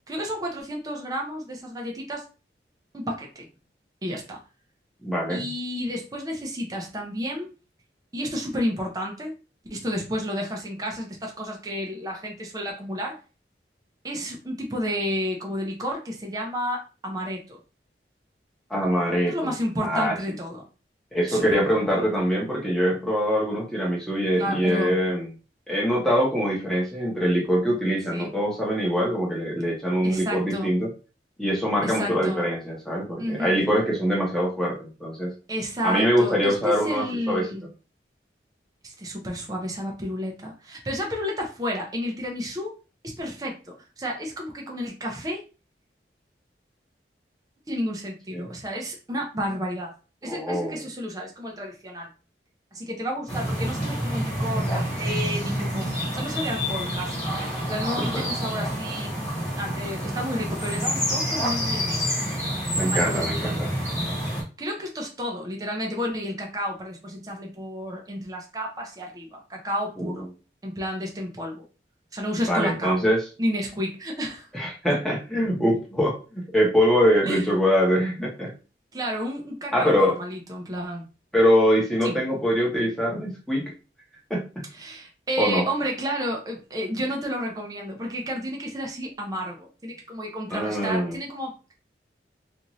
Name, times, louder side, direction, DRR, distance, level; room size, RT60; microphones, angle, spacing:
voice 1, 0.1-2.2 2.9-3.5 4.0-4.4 5.3-7.5 8.1-9.3 9.7-13.2 14.0-17.6 19.3-20.6 21.3-22.0 24.4-25.0 28.1-28.3 30.0-30.7 31.8-32.5 33.2-33.5 35.5-37.6 38.8-42.7 43.0-45.4 47.7-49.9 50.2-52.1 52.7-57.2 57.6-59.1 59.6-62.0 62.9-63.3 64.6-70.3 70.6-71.6 72.1-73.0 73.4-74.5 77.3-77.4 78.9-81.0 82.0-82.1 84.7-91.5, equal, 20° right, 0 dB, 0.5 m, -31 dB
voice 2, 5.0-5.5 18.7-19.5 19.8-20.2 21.1-25.3 25.7-30.9 31.4-35.3 35.8-37.5 48.3-48.5 50.2-50.8 58.0-58.3 62.7-63.7 70.0-70.1 72.4-73.2 74.5-78.5 79.7-80.2 81.3-83.7 84.3-84.5 85.4-85.6 90.5-91.2, equal, 5° left, -3 dB, 0.8 m, -23 dB
sound 1, 53.3-64.4, equal, 20° left, 1.4 m, -28 dB
2.6 x 2.5 x 3.0 m, 0.33 s
head